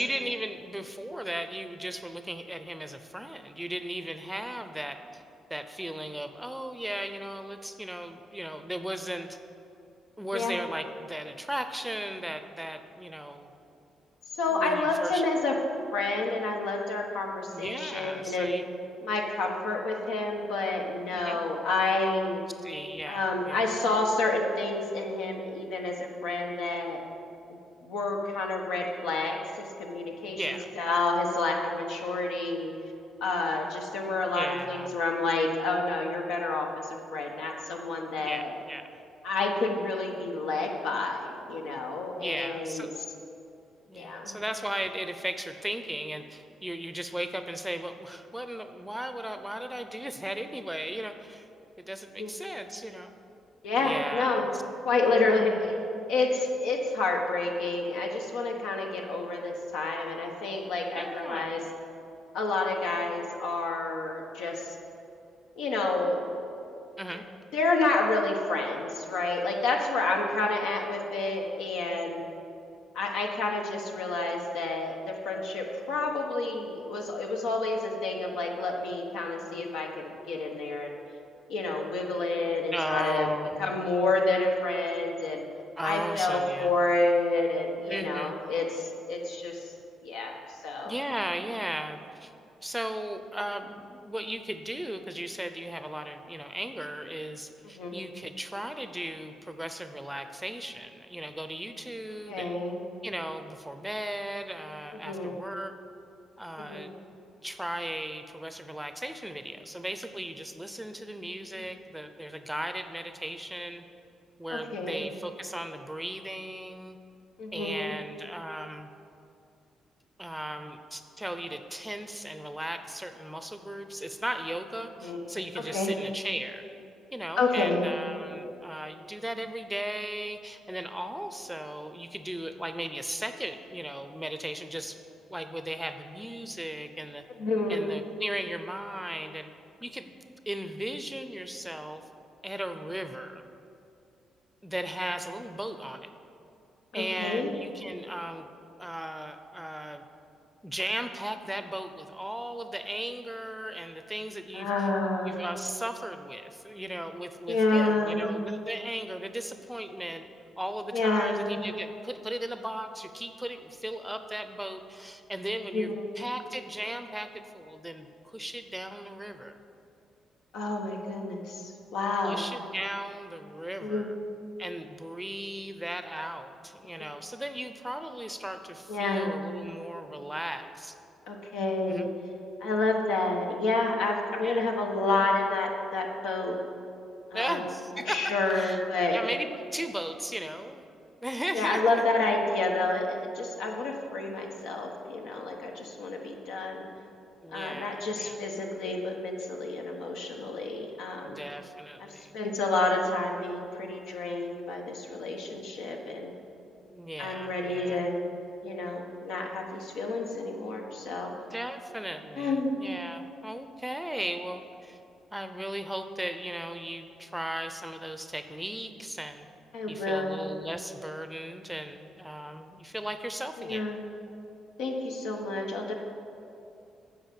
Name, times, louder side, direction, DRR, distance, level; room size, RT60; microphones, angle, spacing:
voice 1, 0.0-5.2 5.5-9.4 10.2-13.5 14.5-15.2 17.5-18.6 21.1-21.4 22.6-23.7 30.3-30.8 34.3-34.9 38.2-39.0 42.2-42.9 43.9-51.5 51.8-53.1 53.8-54.5 55.6-55.8 61.0-61.5 67.0-67.2 82.7-83.7 85.8-86.7 87.9-88.3 90.8-92.3 92.6-102.6 103.0-105.7 106.4-106.9 107.4-113.8 114.4-117.0 117.5-118.9 120.2-126.6 127.1-135.0 135.3-137.2 137.7-139.5 139.8-140.1 140.5-142.0 142.4-143.4 144.6-146.1 146.9-148.5 148.8-150.0 150.6-154.9 155.2-160.3 160.6-169.6 172.2-174.1 174.6-180.9 181.9-182.1 184.4-184.7 187.3-188.2 188.5-188.8 189.1-190.8 191.2-192.0 197.4-198.4 201.2-202.4 206.9-208.0 211.0-211.1 211.5-215.0 215.3-219.5 219.9-223.9, right 1 dB, 5° right, 8 dB, 0.6 m, -36 dB
voice 2, 14.3-15.6 15.9-18.5 19.0-22.5 23.1-27.0 27.5-32.7 33.2-38.5 39.2-42.9 43.9-44.3 52.2-52.3 53.6-54.5 54.8-55.8 56.1-61.6 62.3-64.7 65.6-66.3 67.1-67.2 67.5-72.2 72.9-81.0 81.5-83.3 83.6-85.4 85.8-89.7 90.0-90.4 90.6-90.9 97.8-97.9 102.3-102.8 105.0-105.3 106.6-106.8 111.2-111.3 114.5-115.0 117.4-117.9 125.0-125.2 125.5-125.9 127.4-127.9 137.4-137.9 146.9-147.5 154.5-155.3 157.5-158.3 160.9-161.4 165.7-166.0 170.5-172.4 173.8-174.0 178.9-179.2 181.3-182.1 182.6-186.6 187.3-187.7 188.0-189.2 191.5-196.9 197.5-201.4 202.3-206.3 207.2-208.2 208.6-211.3 212.4-212.7 219.7-220.5 223.6-224.0 224.8-225.9, left 3 dB, 90° left, 2 dB, 1.1 m, -29 dB
8.8 x 4.8 x 7.5 m, 2.6 s
cardioid pair, 90°, 0 cm